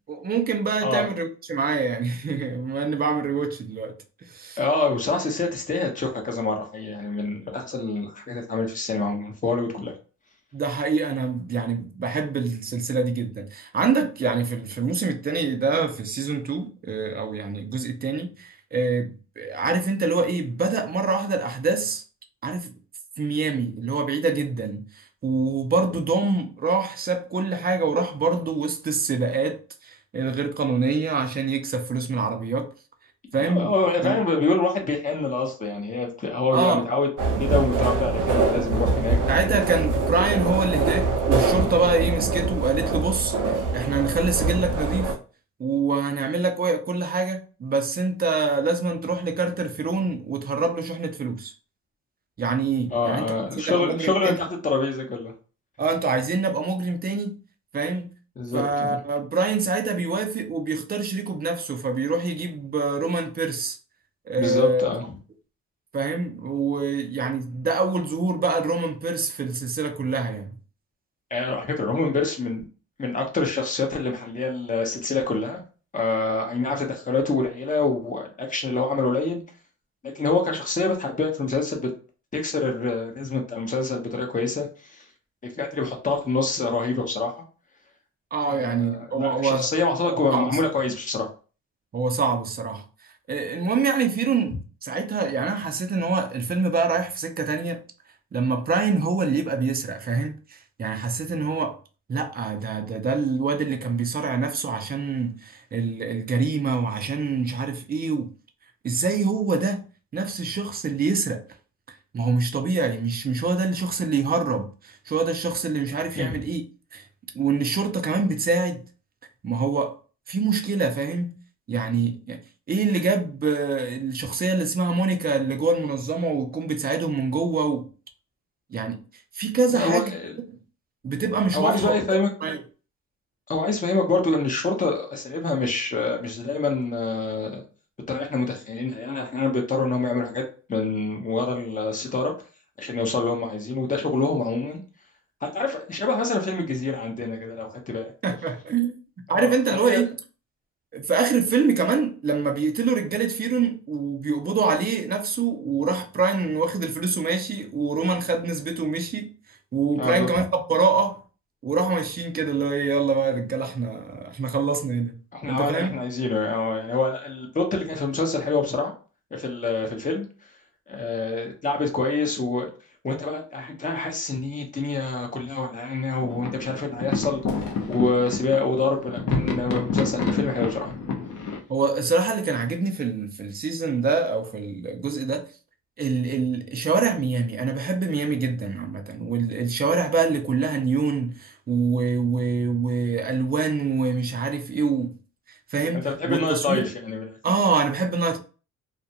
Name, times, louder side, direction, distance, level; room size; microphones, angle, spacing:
voice 1, 0.1-3.9 4.3-4.6 10.5-22.0 22.4-22.7 23.2-24.9 25.2-29.6 29.8-32.7 33.3-33.7 34.0-34.2 36.5-36.8 39.3-43.4 43.7-45.1 45.6-51.5 52.4-53.3 53.7-54.4 55.8-57.4 57.7-58.1 58.5-63.8 64.3-64.9 65.9-70.5 88.3-89.7 90.1-90.6 91.9-92.8 93.3-97.8 98.3-100.4 100.8-101.8 102.1-108.3 108.8-109.8 110.1-111.4 112.1-116.6 116.9-117.0 117.3-118.8 119.4-119.9 120.3-121.4 121.7-122.4 122.7-127.9 128.7-129.0 129.3-130.1 130.5-130.6 131.0-132.6 148.2-149.0 149.3-150.1 150.9-159.3 159.7-161.2 161.6-165.2 165.5-165.9 181.7-185.4 186.0-195.2 195.7-196.9 197.4-198.4, right 4 dB, 30° right, 0.5 m, -25 dB
voice 2, 4.6-9.9 33.4-37.1 37.4-39.2 52.9-55.3 58.4-59.0 64.4-65.0 71.3-72.7 73.0-75.6 75.9-79.4 80.0-81.9 82.3-85.0 85.4-87.3 88.5-91.3 116.2-116.4 129.7-130.3 131.5-132.3 133.5-137.6 138.1-142.3 142.8-144.8 145.4-148.1 149.3-150.0 160.0-160.3 165.3-168.9 169.3-170.3 170.9-172.7 173.0-177.4 177.9-180.9 195.9-197.4, left 3 dB, 25° left, 0.7 m, -26 dB
sound 1, 37.2-45.1, right 4 dB, 85° right, 0.6 m, -24 dB
sound 2, 176.2-181.6, left 4 dB, 65° left, 0.7 m, -28 dB
2.4 x 2.1 x 2.7 m
cardioid pair, 90°, 30 cm